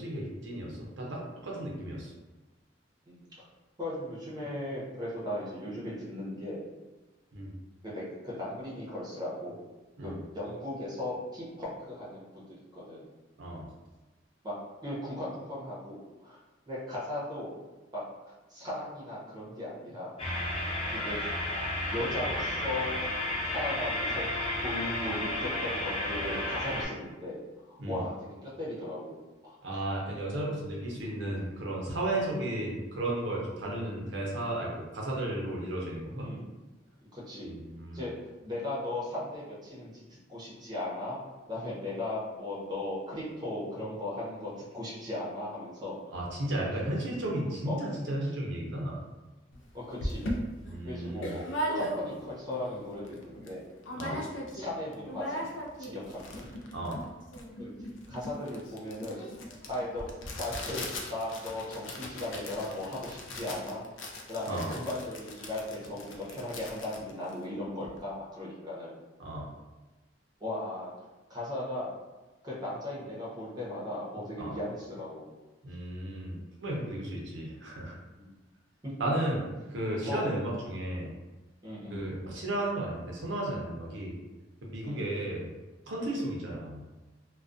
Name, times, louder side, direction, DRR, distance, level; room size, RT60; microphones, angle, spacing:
voice 1, 0.0-2.1 7.3-7.5 10.0-10.2 13.4-13.7 27.8-28.0 29.6-36.3 37.4-38.0 46.1-49.0 50.6-51.3 53.9-54.2 56.7-57.0 64.5-64.7 69.2-69.5 74.4-74.6 75.6-77.9 79.0-79.4 79.7-81.1 81.9-84.1 84.6-85.5 85.9-86.8, right 1 dB, 80° right, -3 dB, 0.6 m, -34 dB
voice 2, 3.1-3.4 3.8-6.7 7.8-9.6 10.0-12.4 12.7-13.0 14.4-14.5 14.8-16.4 16.7-17.6 17.9-18.0 18.5-20.2 20.9-21.3 21.9-24.3 24.6-27.4 27.7-28.1 28.4-29.6 32.1-32.2 33.6-33.8 36.2-36.5 37.1-37.5 37.9-38.1 38.4-40.0 40.3-41.2 41.5-46.2 47.7-47.8 49.7-50.3 50.8-51.4 51.7-53.6 54.5-55.5 55.8-56.5 57.6-57.7 58.1-60.1 60.4-63.8 64.3-68.9 70.4-70.9 71.3-71.9 72.4-75.3 78.1-78.3 78.8-78.9 80.0-80.3 81.6-82.1 84.0-84.1 84.8-85.1 86.0-86.2, left 1 dB, 20° right, -6 dB, 0.7 m, -37 dB
sound 1, 20.2-26.8, left 1 dB, 30° left, 0.6 m, -32 dB
sound 2, 49.5-49.6 50.0-52.4 52.8-52.9 53.1-53.5 53.8-54.7 54.9-68.0, equal, 85° left, 0.4 m, -38 dB
2.3 x 2.2 x 2.5 m, 1.2 s
head